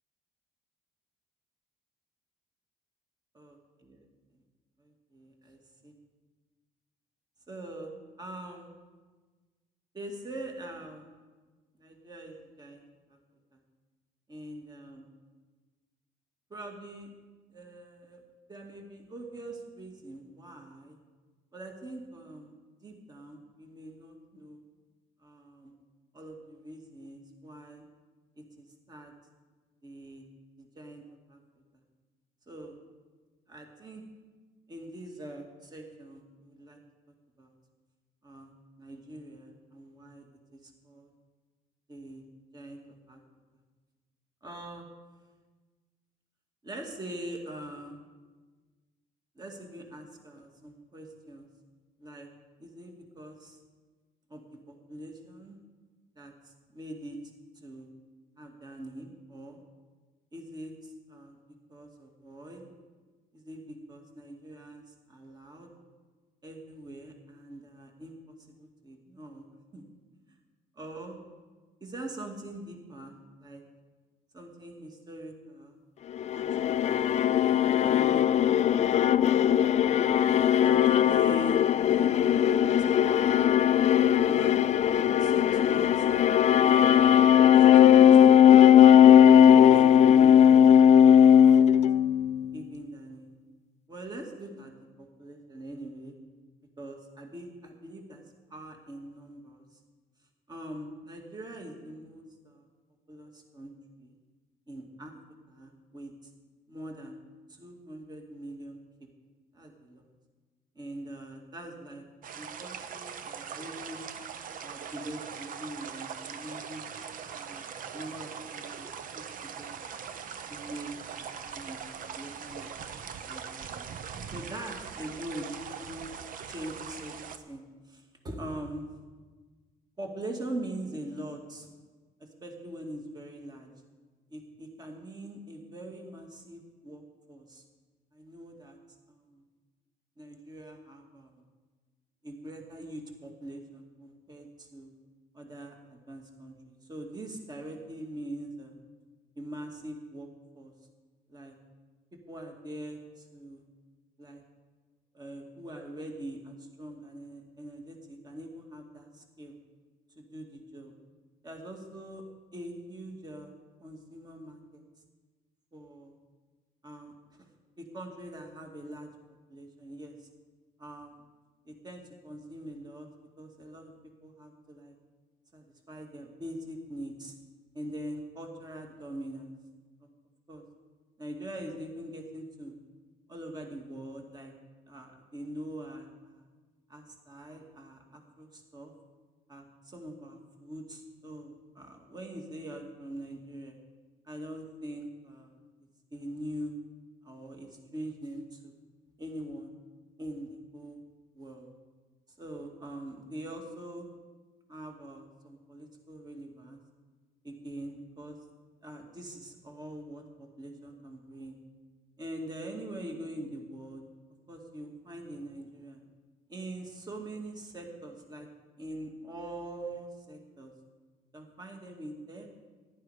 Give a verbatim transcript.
Okay, okay, okay. I see. So, um, they say um, Nigeria is a giant of Africa, and um, probably uh, there may be obvious reason why, but I think um, deep down we may not know um, all of the reasons why it is tagged the the giant of Africa. So I think in this uh, section we would like to talk about uh, Nigeria and why it is called the giant of Africa. Uh, let's say uh, let's even ask uh, some questions like, is it because of the population that made it to have that name, or is it uh, because of oil? Is it because Nigerians are loud everywhere and uh, impossible to ignore? Or is there something deeper, like something historical that the giant of Africa situates Nigeria as one of the giving that name? Well, let's look at the population anyway, because I, be, I believe that's power in numbers. Um, Nigeria is the most uh, populous country in Africa with more than two hundred million people. That's a lot. And uh, that's like the country uh, only uh, below Nigeria in terms of uh, number of people that put together to make the population of Nigeria. So that alone even changes everything. Um, Population means a lot, especially when it's very large. It, it can mean a very massive workforce. I know that um, Nigeria have um, a greater youth population compared to other advanced countries. So this directly means uh, a massive workforce. Like people are there to like uh, who are ready and strong and en- energetic and even have that skill to do the job. There's also a huge uh, consumer market for uh, the country that have a large population. Yes, um, they tend to consume a lot because a lot of people have to like satisfy their basic needs, and then cultural dominance. Of, of course, Nigeria is even getting to all over the world. Like uh, they know uh, uh, our style, our Afro stuff, uh, some of our foods. So uh, when you say you're from Nigeria, I don't think uh, it's a new or a strange name to anyone in the whole world. So um, they also have uh, some political relevance again because uh, this is all what population can bring. And uh, anywhere you go in the world, of course, you find a Nigerian in so many sectors, like in all sectors. You can find them in tech,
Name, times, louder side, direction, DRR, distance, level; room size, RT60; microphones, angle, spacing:
voice 1, 4.8-5.9 7.5-8.7 9.9-11.1 11.8-12.8 13.1-13.2 13.5-13.6 14.3-15.0 16.5-17.1 17.5-18.2 18.5-21.0 21.5-22.5 22.8-24.6 25.2-25.7 26.1-27.9 28.6-29.1 29.8-30.3 30.6-31.0 31.3-31.4 32.5-32.8 33.5-34.0 34.7-36.8 37.4-37.5 38.2-38.5 38.8-40.3 40.5-41.1 41.9-42.2 42.5-43.2 44.4-44.9 46.6-48.0 49.4-51.5 52.0-52.3 52.6-53.6 54.3-55.6 56.2-57.2 57.6-57.9 58.4-59.6 60.3-61.4 61.7-62.7 63.3-65.7 66.4-69.8 70.3-70.4 70.8-71.2 71.8-73.6 74.3-75.8 76.3-77.1 77.8-79.5 80.6-80.8 81.1-83.2 84.3-84.6 85.0-86.1 86.6-88.9 89.5-91.2 91.6-91.8 92.5-93.3 93.9-96.1 96.8-98.2 98.5-99.8 100.5-102.7 103.1-103.7 104.0-104.1 104.7-105.1 105.5-106.1 106.7-107.2 107.5-109.1 109.5-110.1 110.8-112.1 112.3-114.1 114.6-116.9 117.3-119.9 120.5-121.8 122.2-122.7 123.3-123.9 124.3-126.1 126.5-128.9 130.0-131.7 132.2-133.7 134.3-137.0 137.3-137.6 138.1-138.8 139.1-139.4 140.2-141.4 142.2-144.9 145.3-148.8 149.4-150.3 150.5-150.7 151.3-151.6 152.3-153.6 154.2-154.4 155.1-159.6 160.2-160.9 161.4-162.2 162.5-163.5 163.8-164.8 165.7-166.1 166.8-167.1 167.8-169.1 169.5-170.3 170.8-171.2 171.7-173.1 173.4-173.9 174.2-175.0 175.5-177.3 177.7-179.6 180.0-180.1 180.5-180.6 181.2-182.8 183.3-184.5 184.9-186.5 186.9-188.9 189.5-193.8 194.3-195.5 196.1-196.8 197.2-198.7 199.2-199.7 200.2-201.0 201.3-201.7 202.4-204.1 204.7-206.8 207.4-208.4 208.8-211.6 212.2-214.0 214.5-216.0 216.5-218.5 218.8-220.7 221.3-222.5, right 1 dB, 25° right, 2 dB, 2.1 m, -43 dB
sound 1, 76.2-92.5, left 9 dB, 40° left, 0.4 m, -19 dB
sound 2, 112.2-127.4, right 7 dB, 55° right, 0.9 m, -41 dB
14.5 x 11.5 x 4.9 m, 1.3 s
cardioid pair, 110°, 17 cm